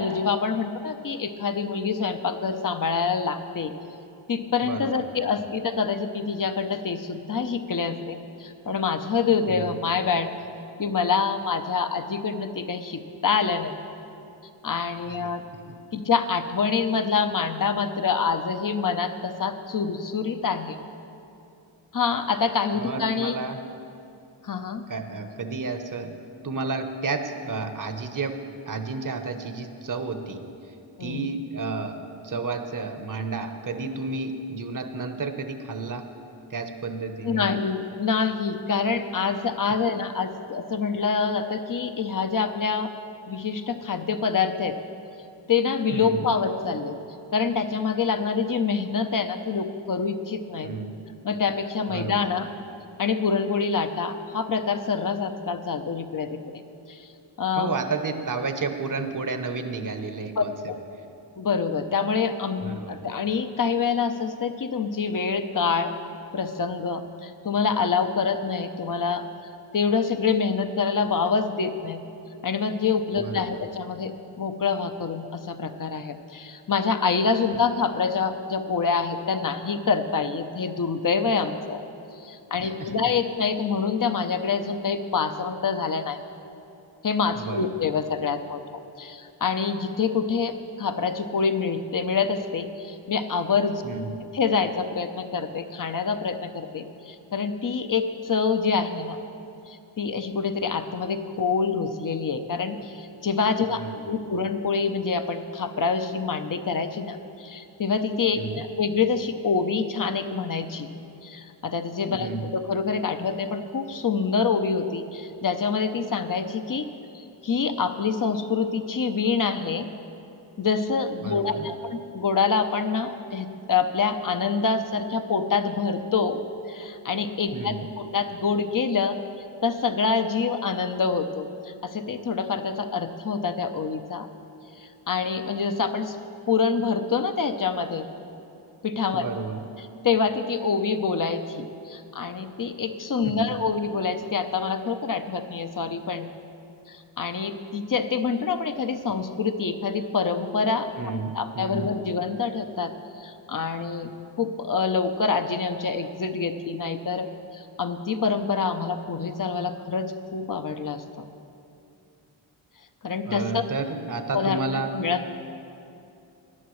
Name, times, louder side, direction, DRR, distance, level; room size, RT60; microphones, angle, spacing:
voice 1, 0.0-3.7 4.3-10.3 10.8-13.7 14.6-15.4 15.9-20.8 21.9-23.4 24.4-24.9 31.0-31.3 37.2-42.9 43.3-44.8 45.5-47.0 47.3-50.7 51.2-52.5 53.0-56.6 56.9-57.1 57.4-57.7 60.4-60.8 61.4-65.9 66.3-69.2 69.7-72.0 72.4-81.8 82.1-86.2 87.0-93.8 94.3-99.2 99.7-110.9 111.2-116.9 117.1-119.9 120.6-126.4 126.7-129.2 129.6-134.3 134.8-136.2 136.5-138.1 138.8-139.2 140.0-146.3 146.9-150.9 151.3-152.9 153.2-154.1 154.4-161.2 163.0-163.6 164.3-165.2, left 5 dB, 40° left, 8 dB, 0.8 m, -26 dB
voice 2, 4.6-5.1 9.5-9.8 15.0-15.8 22.7-23.6 24.9-28.4 28.7-30.4 31.0-36.0 36.5-37.5 45.9-46.3 50.6-51.0 51.9-52.3 57.6-60.5 62.6-63.0 73.2-73.6 82.6-82.9 87.4-87.7 93.8-94.1 103.7-104.1 108.4-108.6 112.2-112.5 121.2-121.7 127.5-127.9 139.1-139.6 143.2-143.6 150.9-151.9 163.2-164.9, right 4 dB, 40° right, 7 dB, 1.0 m, -32 dB
17.5 x 11.0 x 3.2 m, 2.7 s
cardioid pair, 40°, 50 cm